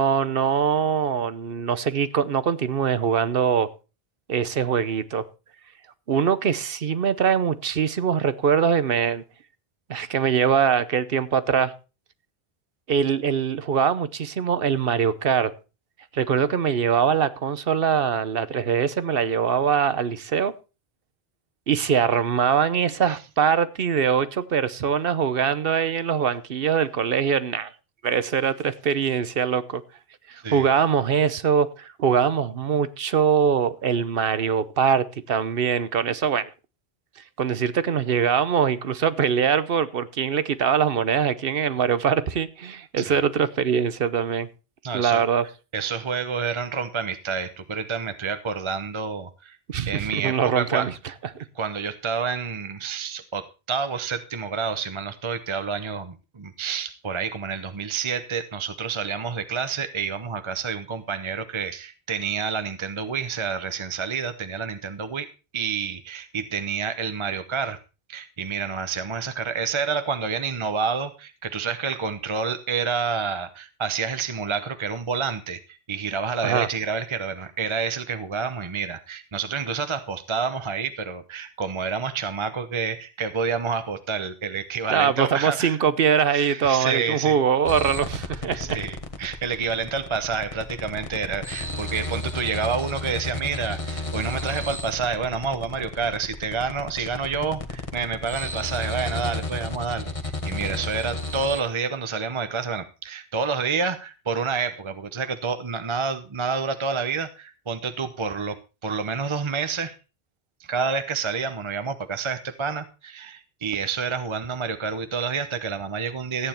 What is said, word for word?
No, no, no seguí, co- no continué jugando ese jueguito. Uno que sí me trae muchísimos recuerdos y me, es que me lleva a aquel tiempo atrás. El, el, jugaba muchísimo el Mario Kart. Recuerdo que me llevaba la consola, la tres D S, me la llevaba al liceo y se armaban esas parties de ocho personas jugando ahí en los banquillos del colegio. Nah, pero eso era otra experiencia, loco. Sí. Jugábamos eso, jugábamos mucho el Mario Party también. Con eso, bueno, con decirte que nos llegábamos incluso a pelear por, por quién le quitaba las monedas a quién en el Mario Party, eso Sí. era otra experiencia también, No, la eso, verdad. esos juegos eran rompeamistades. Tú que ahorita me estoy acordando en mi Uno época rompe cua- amistad. cuando yo estaba en s- octavo, séptimo grado, si mal no estoy, te hablo años mm, por ahí, como en el dos mil siete, nosotros salíamos de clase e íbamos a casa de un compañero que tenía la Nintendo Wii, o sea, recién salida, tenía la Nintendo Wii y, y tenía el Mario Kart. Y mira, nos hacíamos esas carreras. Esa era la cuando habían innovado, que tú sabes que el control era, hacías el simulacro que era un volante y girabas a la derecha y Ajá. girabas a la izquierda. Bueno, era ese el que jugábamos y mira, nosotros incluso hasta apostábamos ahí, pero como éramos chamacos que, que podíamos apostar, el, el Ah, equivalente apostamos a... cinco piedras ahí, todo, marico, Sí, un sí, jugo, bórralo. sí, el equivalente al pasaje prácticamente era, porque ponte tú, llegaba uno que decía, mira, hoy no me traje para el pasaje, bueno, vamos a jugar Mario Kart, si te gano, si gano yo, me, me pagan el pasaje, bueno, dale, pues vamos a darle. Y mira, eso era todos los días cuando salíamos de clase, bueno, todos los días por una época, porque tú sabes que todo, na- nada, nada dura toda la vida, ponte tú por lo, por lo menos dos meses, cada vez que salíamos, nos íbamos para casa de este pana, y eso era jugando Mario Kart Wii todos los días hasta que la mamá llegó un día y dijo,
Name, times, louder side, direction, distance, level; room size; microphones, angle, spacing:
voice 1, 0.0-3.7 4.3-5.2 6.1-9.2 9.9-11.7 12.9-15.5 16.1-20.5 21.7-27.7 28.0-29.8 30.3-36.5 37.4-44.5 44.9-45.4 49.7-50.9 76.4-76.7 84.9-88.8, right 7 dB, 65° right, 1.1 m, -22 dB
voice 2, 44.8-45.2 45.7-49.6 49.9-50.9 51.6-65.3 65.5-67.8 68.1-85.8 86.3-87.4 88.6-109.9 110.6-116.5, right 5 dB, 30° right, 0.8 m, -29 dB
sound 1, 87.7-101.6, left 2 dB, 35° left, 1.5 m, -33 dB
14.5 x 9.4 x 4.4 m
omnidirectional pair, 1.0 m